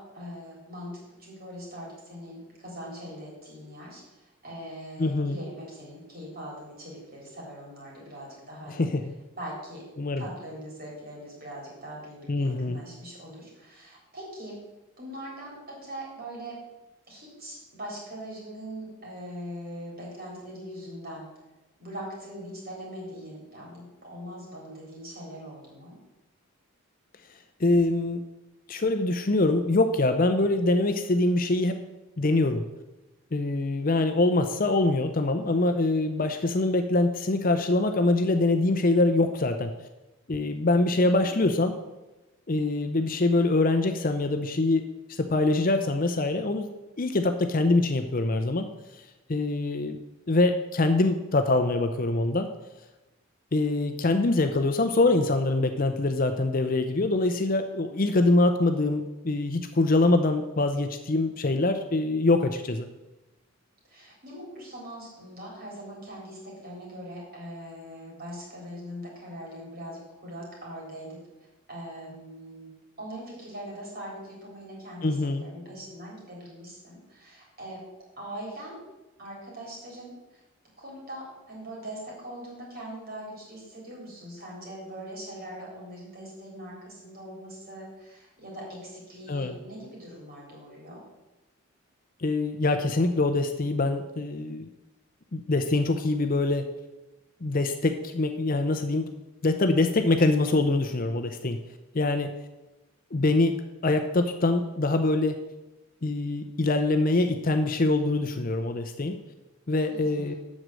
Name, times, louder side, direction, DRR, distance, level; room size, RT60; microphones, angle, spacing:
voice 1, 0.0-8.9 9.3-9.8 10.2-14.6 15.0-16.6 17.1-21.3 21.8-26.0 41.2-41.5 63.8-72.7 73.0-77.8 78.2-78.8 79.2-80.4 80.8-91.0 109.9-110.4, equal, 45° right, -3 dB, 4.0 m, -41 dB
voice 2, 5.0-5.4 8.7-9.0 10.0-10.2 12.3-12.8 27.6-28.2 28.7-31.8 32.2-32.6 33.3-39.7 40.3-41.7 42.5-46.7 47.0-48.7 49.3-50.0 50.3-52.5 53.5-62.9 75.0-75.4 89.3-89.5 92.2-94.7 95.3-96.7 97.4-99.1 99.4-101.6 101.9-102.3 103.1-103.6 103.8-105.4 106.0-109.2 109.7-110.3, left 2 dB, 40° left, 8 dB, 0.6 m, -24 dB
8.0 x 6.5 x 7.6 m, 1.0 s
head